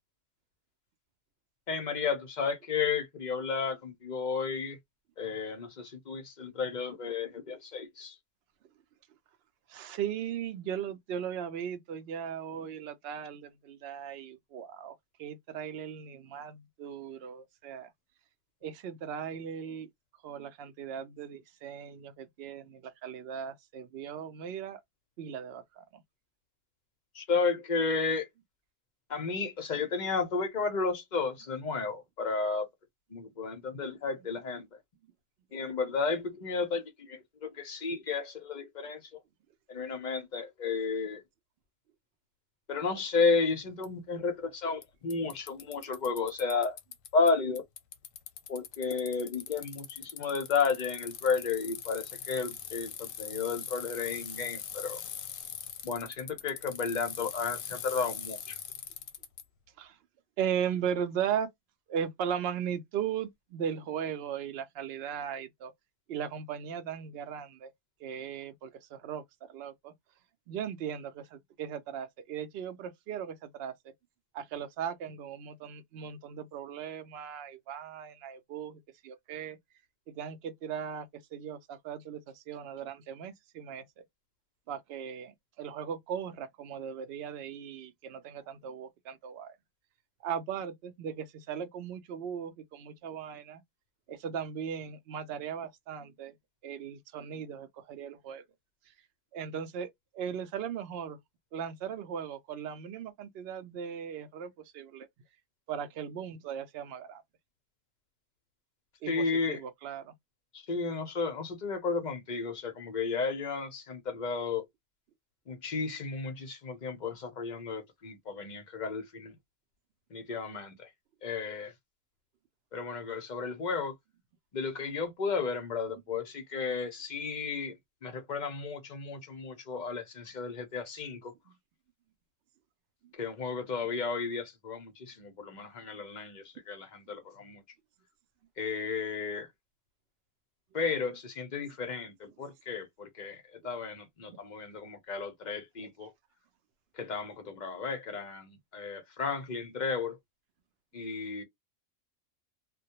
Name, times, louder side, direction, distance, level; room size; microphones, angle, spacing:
voice 1, 1.7-4.8 5.2-8.2 27.1-28.3 29.1-32.7 33.1-34.8 35.5-39.2 39.7-41.2 42.7-46.8 47.1-47.6 48.5-55.0 55.8-58.6 109.1-109.6 110.5-114.6 115.5-119.4 120.1-120.9 121.2-121.7 122.7-123.9 124.5-127.7 128.0-131.3 133.1-137.6 138.6-139.5 140.7-146.1 146.9-150.2 150.9-151.4, left 4 dB, 50° left, 0.6 m, -33 dB
voice 2, 9.7-17.9 18.6-19.9 20.2-24.8 25.2-26.0 34.2-34.3 59.8-60.0 60.4-61.5 61.9-65.7 66.1-67.7 68.0-69.9 70.5-73.7 74.3-79.6 80.1-83.9 84.7-89.5 90.2-93.6 94.1-96.3 96.6-98.4 99.3-101.2 101.5-105.1 105.7-107.2 109.0-110.1 126.1-126.2 131.5-131.6 133.8-133.9 137.1-137.2 140.9-141.2 144.3-144.4 145.8-145.9, right 8 dB, 60° right, 0.7 m, -38 dB
Bicycle, 43.8-43.9 44.8-44.9 45.1-47.3 47.6-59.4, left 9 dB, 90° left, 1.0 m, -42 dB
2.2 x 2.1 x 2.8 m
omnidirectional pair, 1.3 m